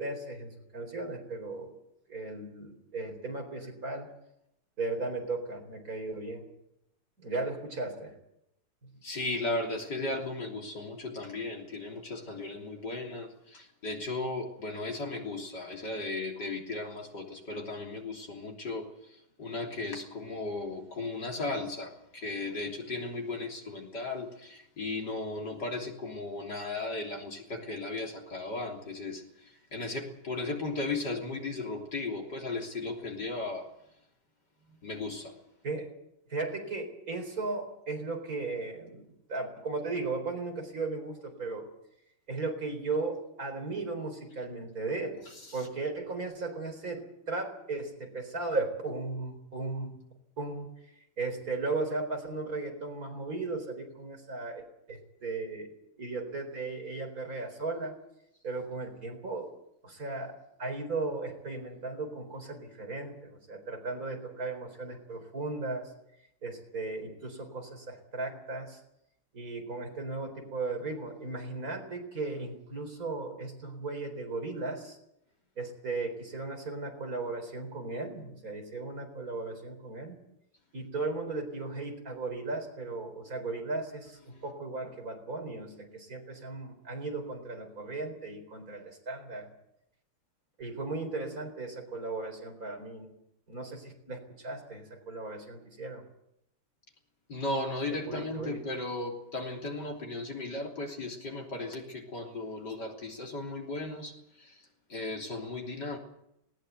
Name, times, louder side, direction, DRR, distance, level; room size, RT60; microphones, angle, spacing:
voice 1, 0.0-1.7 2.1-4.1 4.8-6.5 7.2-8.1 35.6-35.9 36.3-41.7 42.3-45.2 45.5-50.0 50.4-50.7 51.2-55.7 56.0-57.9 58.4-59.5 59.8-65.9 66.4-68.8 69.3-75.0 75.6-80.2 80.7-89.5 90.6-93.1 93.5-96.0 97.9-98.6, right 3 dB, 40° right, 4 dB, 4.5 m, -36 dB
voice 2, 9.0-18.9 19.4-33.7 34.8-35.3 45.5-45.6 97.3-104.6 104.9-106.0, left 2 dB, 50° left, 1 dB, 3.9 m, -36 dB
20.0 x 19.0 x 8.2 m, 0.80 s
omnidirectional pair, 2.4 m